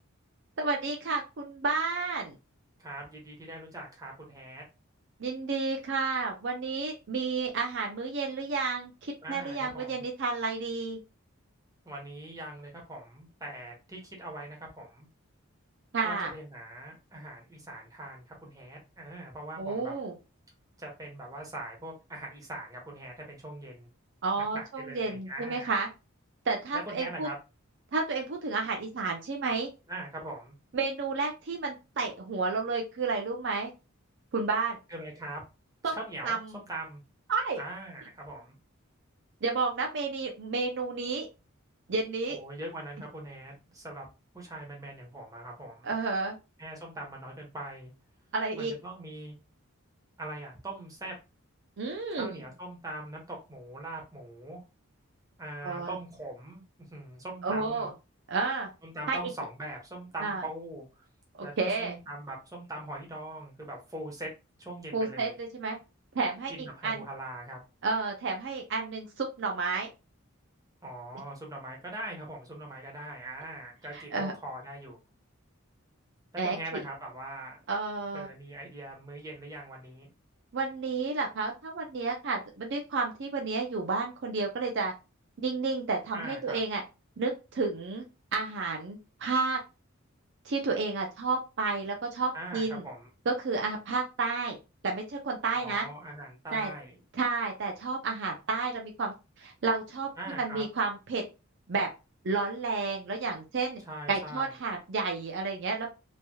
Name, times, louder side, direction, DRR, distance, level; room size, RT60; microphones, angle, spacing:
voice 1, 0.6-2.4 5.2-11.0 15.9-16.3 19.6-20.1 24.2-25.9 26.5-27.3 27.9-29.7 30.7-33.7 34.3-34.8 35.8-35.9 36.2-36.4 37.3-37.6 39.4-41.3 41.9-42.4 45.8-46.3 48.3-48.7 51.8-52.3 55.6-56.0 57.4-57.9 58.3-58.7 59.1-59.2 60.2-60.4 61.4-61.9 64.9-65.8 66.1-66.5 66.8-67.0 67.8-69.9 73.9-74.3 76.4-76.8 77.7-78.3 80.5-84.9 85.4-86.8 87.2-88.0 88.3-89.6 90.4-92.8 93.3-94.6 94.8-95.9 96.5-96.7 97.1-100.1 100.4-101.2 101.7-101.9 102.2-103.8 104.1-105.9, right 4 dB, 55° right, 2 dB, 0.5 m, -31 dB
voice 2, 2.8-4.6 9.2-10.0 11.8-15.1 16.0-19.9 20.8-23.9 24.5-25.7 26.7-27.3 29.9-30.5 34.9-35.4 35.8-37.0 37.6-38.5 42.3-44.1 44.3-46.0 46.6-47.9 48.6-49.4 50.2-51.1 52.1-54.6 55.4-56.6 56.9-57.9 58.8-61.1 61.4-64.3 64.6-65.4 66.5-67.6 70.8-75.0 76.3-77.6 78.1-80.1 86.1-86.6 92.3-93.1 95.5-97.0 100.2-100.7 103.8-104.5, right 1 dB, 15° right, -1 dB, 1.0 m, -42 dB
3.1 x 2.8 x 2.2 m, 0.28 s
head